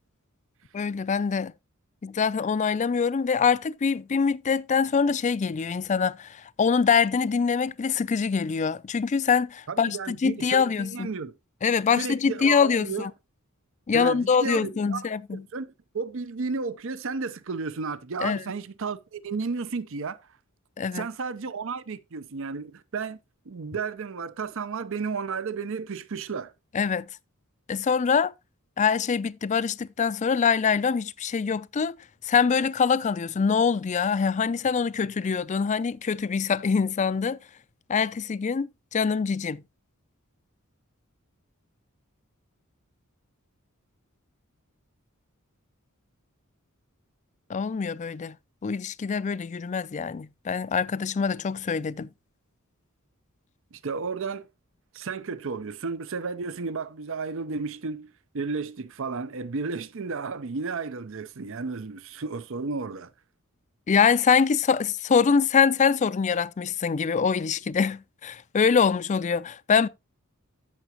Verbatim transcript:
Öyle ben de zaten onaylamıyorum ve artık bir, bir müddetten sonra da şey geliyor insana. Onun derdini dinlemek bile sıkıcı geliyor. Çünkü sen Tabii başta yani din- ciddiye sözü alıyorsun. dinlemiyorum. Evet, başta Sürekli ciddiye ağlıyor. alıyorsun. Yani Yanında ciddi alıyorsun. oluyorsun. Şey yapıyorsun. Anlatıyorsun. O bildiğini okuyor. Sen de sıkılıyorsun artık. Ya abi Evet, sen hiçbir tavsiye dinlemiyorsun ki ya. Sen evet. sadece onay bekliyorsun yani. Ben derdim var, tasam var. Beni onayla, beni pışpışla. Evet. E sonra her şey bitti. Barıştıktan sonra lay lay lom hiçbir şey yoktu. Sen böyle kala kalıyorsun. Ne oldu ya? He, Hani sen onu kötülüyordun? Hani kötü bir insa- insandı? Ertesi gün canım cicim. Olmuyor böyle. Bu ilişkiler böyle yürümez yani. Ben arkadaşıma da çok söyledim. İşte oradan sen kötü oluyorsun. Bu sefer diyorsun ki bak bize ayrıl demiştin. Birleştik falan. E birleştin de abi yine ayrılacaksın. Yani o sorun orada. Yani sanki so- sorun sen sen sorun yaratmışsın gibi o ilişkide. Öyle olmuş oluyor. Ben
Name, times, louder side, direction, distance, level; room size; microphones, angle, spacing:
voice 1, 0.7-1.5 2.0-11.1 11.6-13.1 13.9-15.4 18.2-18.4 20.8-21.1 26.7-27.1 27.7-28.3 28.8-32.0 32.2-37.4 37.9-39.6 47.5-48.4 48.6-52.1 63.9-69.9, left 6 dB, 35° left, 0.4 m, -24 dB
voice 2, 9.7-11.3 12.0-13.1 13.9-15.0 15.3-20.2 20.9-23.2 23.5-26.5 53.7-54.5 54.9-58.1 58.3-63.1, right 4 dB, 65° right, 0.7 m, -33 dB
14.0 x 5.8 x 2.9 m
head